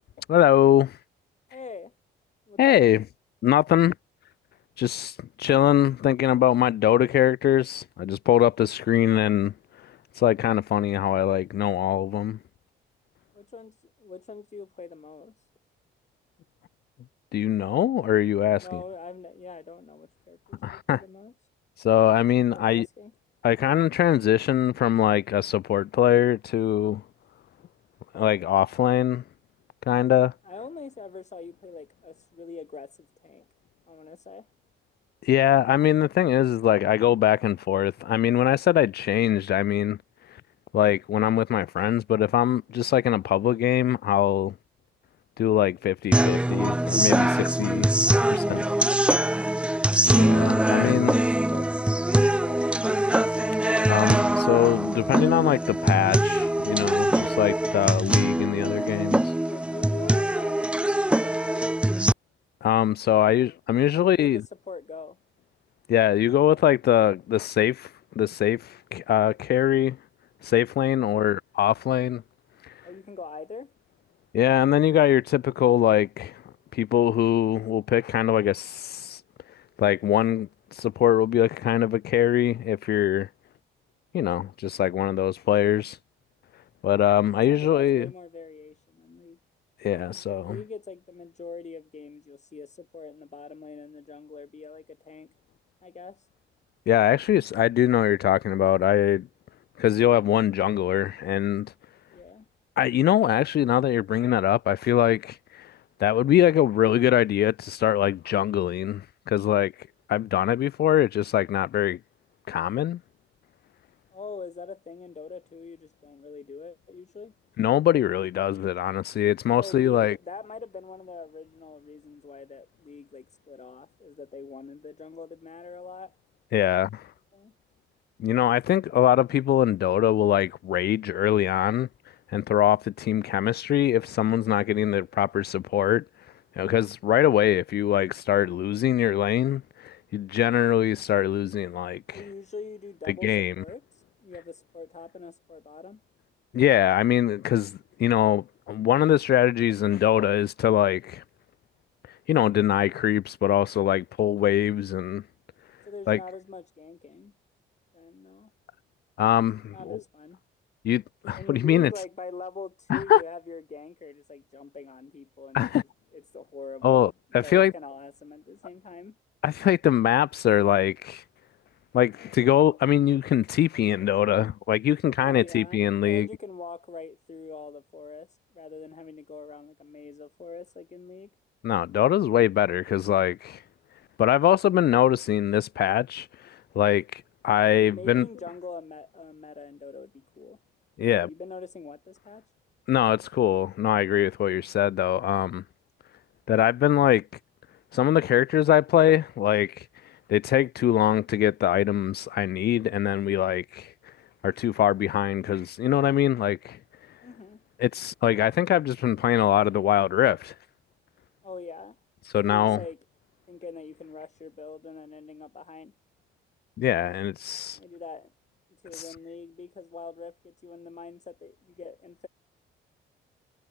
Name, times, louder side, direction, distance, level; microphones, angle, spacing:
voice 1, 0.3-1.0 2.6-3.0 3.4-3.9 4.8-12.4 17.3-18.7 20.6-21.0 21.8-22.9 23.4-27.0 28.1-29.2 29.9-30.3 35.2-40.0 40.3-40.4 40.7-44.5 45.4-47.9 48.3-48.6 50.1-51.1 53.9-59.3 62.6-64.4 65.9-70.0 70.4-72.2 72.6-72.8 74.3-76.4 76.7-79.2 79.8-83.3 84.1-86.0 86.8-88.1 89.8-90.6 96.9-99.3 99.8-101.7 102.8-105.7 106.0-109.7 110.1-112.0 112.5-113.0 117.6-120.2 126.5-127.1 128.2-131.9 132.3-136.0 136.5-142.2 143.1-143.6 146.5-151.2 152.1-155.2 156.1-156.2 159.2-160.0 160.8-161.9 162.9-163.2 165.5-165.8 166.8-167.7 169.4-171.2 171.9-176.3 181.6-183.6 184.2-188.3 191.0-191.3 192.9-195.6 196.5-197.2 197.9-204.1 204.4-206.8 207.8-210.5 212.2-212.8 216.8-217.8 218.9-219.2, left 12 dB, 55° left, 0.5 m, -22 dB
voice 2, 1.5-1.9 2.5-2.8 13.3-15.3 18.6-21.3 22.5-23.1 30.4-33.4 33.9-34.5 48.3-49.3 50.9-52.8 59.4-61.7 63.1-63.5 63.9-65.2 71.1-71.3 72.8-73.7 87.5-89.4 89.9-95.3 95.8-96.2 102.1-102.5 114.1-117.3 119.6-126.1 127.3-127.5 142.1-143.8 144.2-146.0 155.9-157.3 157.9-158.5 159.7-160.4 161.3-165.7 166.1-167.1 167.4-169.2 175.2-178.3 178.5-181.3 187.8-190.6 191.1-192.4 207.2-207.6 211.4-212.0 212.4-213.0 213.5-215.9 217.7-218.3 218.8-222.3, left 5 dB, 35° left, 6.6 m, -42 dB
sound 1, 46.1-62.1, right 1 dB, 5° right, 1.4 m, -23 dB
cardioid pair, 90°, 20 cm